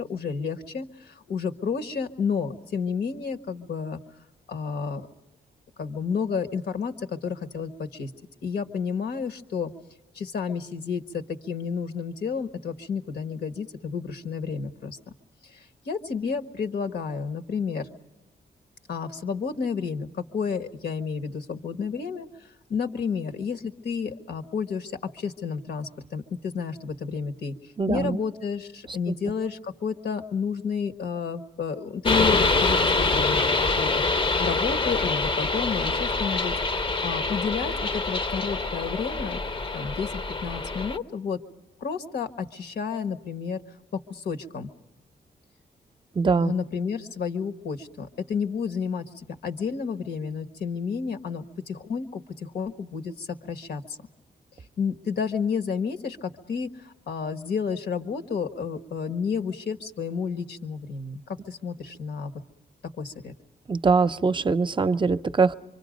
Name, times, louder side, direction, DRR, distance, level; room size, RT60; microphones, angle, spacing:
voice 1, 0.0-4.2 4.5-5.1 5.8-8.1 8.4-9.7 10.1-15.1 15.4-17.9 18.9-39.4 39.7-41.4 41.8-43.6 44.1-44.7 46.4-54.0 54.8-62.3 63.0-63.3, left 6 dB, 80° left, 9 dB, 1.5 m, -31 dB
voice 2, 27.8-28.2 46.2-46.5 63.7-65.5, right 4 dB, 30° right, 12 dB, 0.6 m, -22 dB
sound 1, 32.0-41.0, left 3 dB, 30° left, 0.8 m, -25 dB
26.0 x 25.0 x 5.2 m, 1.1 s
wide cardioid pair, 115°, 17 cm